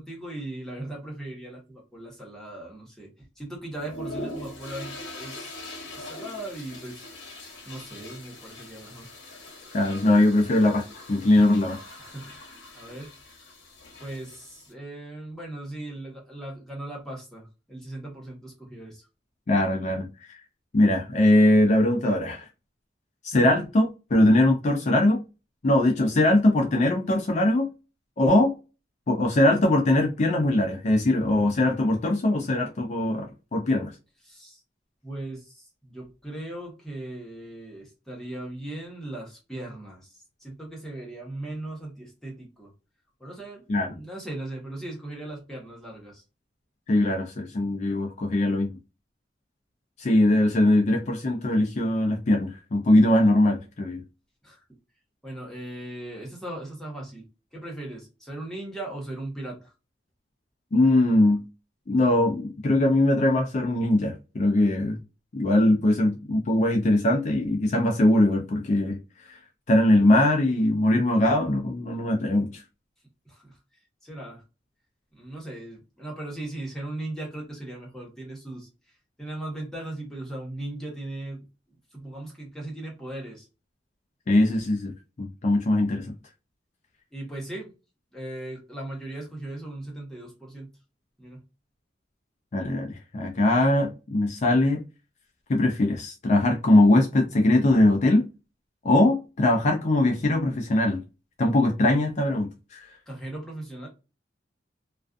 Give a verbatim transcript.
Digo, y la verdad preferiría la Coca-Cola salada, no sé. Siento que ya de por sí la Coca-Cola es, es salada y pues, no sé, me parecería mejor. Claro, no, yo prefiero la pasta, me inclino por la pasta. A ver, pues, eh, bueno, sí, la, la, ganó la pasta. El sesenta por ciento escogió eso. Claro, claro. Mira, eh, la pregunta ahora. ¿Ser alto pero tener un torso largo? No, de hecho, ¿ser alto por tener un torso largo? O, o ser alto por tener piernas muy largas. Es decir, o ser alto por torso o ser alto por, por piernas. Pues yo creo que estaría bien las piernas. Siento que se vería menos antiestético. O no sé, Claro, no sé, no sé, pero sí, escogería las piernas largas. sí, claro, sí, sí, yo escogería lo mismo. Sí, del setenta y tres por ciento eligió las piernas. Un poquito más normal, creo yo. Bueno, eh, esta está, esta está fácil. ¿Qué prefieres? ¿Ser un ninja o ser un pirata? Mm, no, creo que a mí me atrae más ser un ninja. Creo que igual puede ser un poco más interesante y quizás más seguro igual, porque estar en el mar y morirme ahogado no, no, no me atrae mucho. ¿Será? No sé. No, pero sí, sí, ser un ninja creo que sería mejor. Tiene sus, tiene más ventajas y pues, o sea, un ninja tiene, supongamos que casi tiene poderes. Sí, sí, sí, sí, está mucho más interesante. Y pues sí, eh, la mayoría escogió eso, un setenta y dos por ciento. Mira. Dale, dale. Acá me sale, ¿qué prefieres? ¿Trabajar como huésped secreto de hotel o trabajar como viajero profesional? Está un poco extraña esta pregunta. ¿Cajero profesional?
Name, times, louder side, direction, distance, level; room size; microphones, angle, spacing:
voice 1, 0.0-3.1 3.4-5.5 5.8-7.1 7.6-9.1 12.0-12.4 12.7-13.1 14.0-19.0 34.2-34.6 35.0-40.1 40.4-42.7 43.2-46.2 54.4-54.8 55.2-57.2 57.5-59.7 73.3-73.6 74.0-74.4 75.1-78.7 79.2-81.5 81.9-83.5 87.1-87.7 88.1-90.7 91.2-91.4 103.1-103.9, right 1 dB, 5° left, 0.9 m, -38 dB
sound 1, 3.7-14.7, left 1 dB, 70° left, 0.9 m, -42 dB
voice 2, 9.7-11.8 19.5-20.4 20.7-22.5 23.2-25.2 25.6-27.7 28.2-28.5 29.1-33.3 33.5-33.9 43.7-43.9 46.9-48.8 50.0-54.0 60.7-61.4 61.9-65.0 65.3-69.4 69.7-72.6 84.3-84.9 85.2-86.1 92.5-94.8 95.5-98.3 98.8-101.0 101.4-102.9, left 1 dB, 40° left, 0.4 m, -21 dB
2.4 x 2.3 x 2.4 m
head